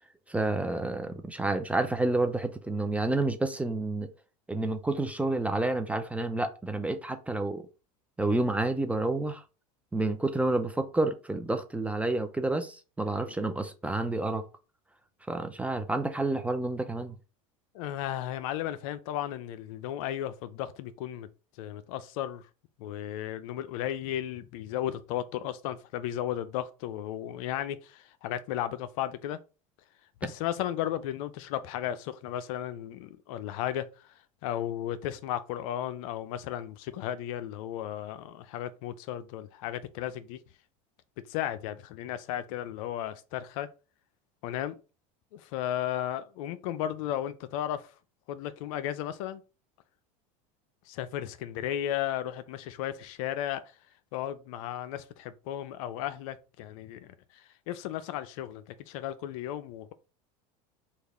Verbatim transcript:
فمش عارف مش عارف أحل برضه حتّة النوم، يعني أنا مش بس إن إن من كتر الشغل اللي عليَّ أنا مش عارف أنام، لأ ده أنا بقيت حتى لو لو يوم عادي باروّح من كتر ما أنا بافكّر في الضغط اللي عليَّ وكده بس، ما باعرفش أنام أصلًا، بقى عندي أرق، فمش عارف، عندك حل لحوار النوم ده كمان؟ آآ يا معلم أنا فاهم طبعًا إن النوم أيوه في الضغط بيكون مت متأثّر، والنوم القليل بيزوّد التوتر أصلًا، فده بيزوّد الضغط، ويعني حاجات ملعبكة في بعض كده. بس مثلًا جرّب قبل النوم تشرب حاجة سخنة مثلًا والّا حاجة، أو تسمع قرآن أو مثلًا موسيقى هادية اللي هو حاجات موتسارت والحاجات الكلاسيك دي، بتساعد يعني بتخلّيني أساعد كده اللي هو أسترخى وأنام. ف وممكن برضه لو أنت تعرف خُد لك يوم أجازة مثلًا، سافر إسكندرية، روح اتمشى شوية في الشارع، اقعد مع ناس بتحبهم أو أهلك، يعني افصل نفسك عن الشغل، أنت أكيد شغال كل يوم و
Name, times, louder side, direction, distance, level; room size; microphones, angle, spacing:
voice 1, 0.3-4.1 4.5-7.7 8.2-9.4 9.9-14.4 15.3-17.2, right 2 dB, 5° right, 0.4 m, -29 dB
voice 2, 17.7-21.3 21.6-22.4 22.8-29.4 30.2-34.1 34.4-40.4 41.3-43.7 44.4-44.8 45.3-47.9 48.3-49.4 50.9-53.6 54.1-59.9, left 11 dB, 70° left, 0.4 m, -34 dB
3.3 x 2.4 x 3.4 m
supercardioid pair, 110°, 18 cm